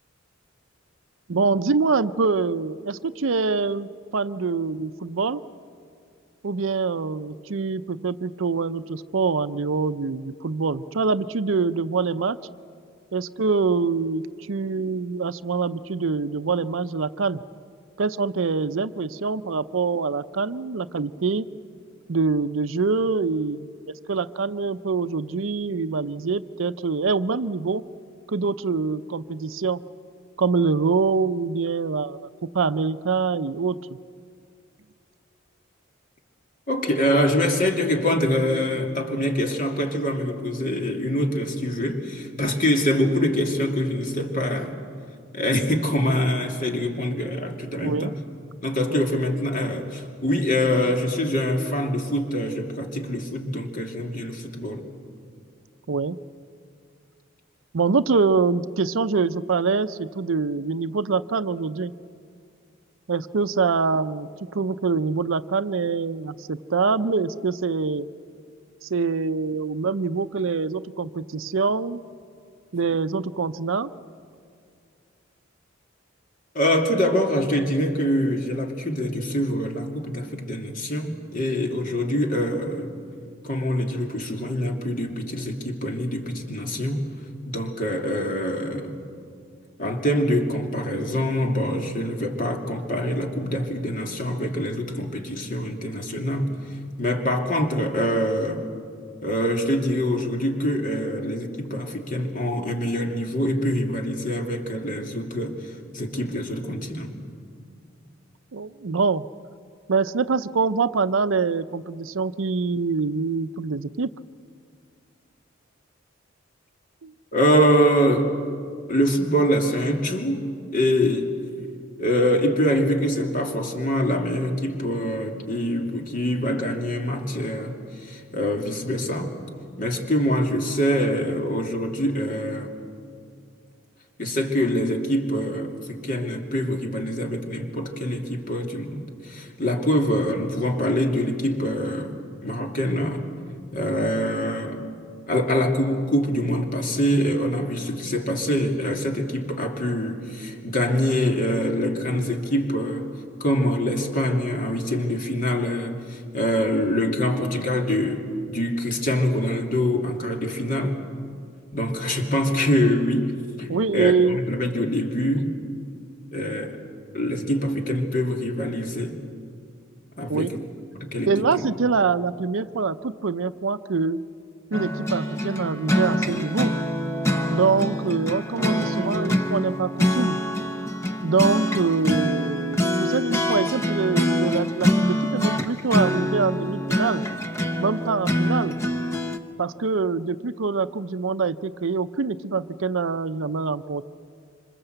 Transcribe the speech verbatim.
Bon, dis-moi un peu, est-ce que tu es fan de, de football ou bien euh, tu préfères plutôt un autre sport en dehors du, du football? Tu as l'habitude de, de voir les matchs? Est-ce que euh, tu as souvent l'habitude de, de voir les matchs de la CAN? Quelles sont tes impressions par rapport à la CAN, la qualité de, de jeu? Et est-ce que la CAN peut aujourd'hui rivaliser peut-être, est au même niveau que d'autres euh, compétitions comme l'Euro ou bien la Copa América et autres? Ok, euh, je vais essayer de répondre euh, à ta première question. Après, tu vas me reposer une autre si tu veux, parce que c'est beaucoup de questions que je ne sais pas euh, comment essayer de répondre euh, à tout en même temps. Oui. Donc, ce que je fais maintenant, euh, oui, euh, je suis un fan de foot, euh, je pratique le foot, donc euh, j'aime bien le football. Oui. Bon, notre euh, question, je, je parlais surtout de- du niveau de la CAN aujourd'hui. Est-ce que ça, tu trouves que le niveau de la CAN est acceptable? Est-ce que c'est, c'est au même niveau que les autres compétitions des autres continents? Euh, tout d'abord, je te dirais que j'ai l'habitude de suivre la Coupe d'Afrique des Nations et aujourd'hui, euh, comme on le dit le plus souvent, il n'y a plus de petites équipes ni de petites nations. Donc, euh, en termes de comparaison, bon, je ne vais pas comparer la Coupe d'Afrique des Nations avec les autres compétitions internationales. Mais par contre, euh, euh, je te dirais aujourd'hui que euh, les équipes africaines ont un meilleur niveau et peuvent rivaliser avec les autres équipes des autres continents. Bon, mais ce n'est pas ce qu'on voit pendant les compétitions qui réunissent toutes les équipes. Euh, le football, là, c'est un tout et euh, il peut arriver que ce n'est pas forcément la meilleure équipe euh, qui, qui va gagner un match, euh, euh, vice-versa. Mais ce que moi je sais euh, aujourd'hui, euh, je sais que les équipes euh, africaines peuvent rivaliser avec n'importe quelle équipe euh, du monde. La preuve, euh, nous pouvons parler de l'équipe euh, marocaine euh, à, à la coupe, Coupe du Monde passée. euh, On a vu ce qui s'est passé. Euh, Cette équipe a pu gagner euh, les grandes équipes euh, comme l'Espagne en huitième de finale, euh, euh, le grand Portugal de, du Cristiano Ronaldo en quart de finale. Donc, je pense que oui. Oui, Euh, comme je et l'avais dit au début, euh, les équipes africaines peuvent rivaliser avec oui. n'importe quelle Et équipe là, du c'était monde. la, la première fois, la toute première fois que une équipe africaine arrivait à ce niveau. Donc, euh, comme on dit souvent, une fois n'est pas coutume. Donc, euh, vous êtes une fois été pour les- les- la- la- l'équipe est même plutôt arrivée en demi-finale, même pas en finale. Parce que euh, depuis que la Coupe du Monde a été créée, aucune équipe africaine n'a jamais remporté.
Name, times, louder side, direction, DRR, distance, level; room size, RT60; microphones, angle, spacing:
voice 1, 1.3-5.4 6.4-12.4 13.1-17.4 18.0-21.5 22.1-23.7 24.1-27.8 28.3-29.8 30.4-32.3 32.5-34.0 47.8-48.1 48.9-49.0 55.9-56.2 57.7-61.9 63.1-64.3 64.5-68.1 68.8-72.0 72.7-73.9 108.5-109.3 109.9-114.1 117.0-117.1 163.7-164.4 170.3-170.5 171.3-174.2 174.7-176.7 177.5-180.4 181.2-187.2 187.8-188.8 189.6-194.0, right 4 dB, 80° right, 14 dB, 0.6 m, -24 dB
voice 2, 36.7-44.8 45.3-48.2 48.6-54.9 76.5-82.9 83.4-87.0 87.5-89.0 89.8-96.5 97.0-98.6 99.2-107.2 117.3-118.3 118.9-121.3 122.0-129.4 129.8-132.7 134.2-143.3 143.7-144.9 145.3-153.1 153.4-161.0 161.7-165.6 166.3-166.8 167.1-169.2 170.2-170.6 171.0-171.6, equal, 40° left, 2 dB, 2.7 m, -24 dB
sound 1, 174.7-189.4, left 1 dB, 15° left, 1.0 m, -25 dB
26.5 x 26.0 x 7.9 m, 2.3 s
head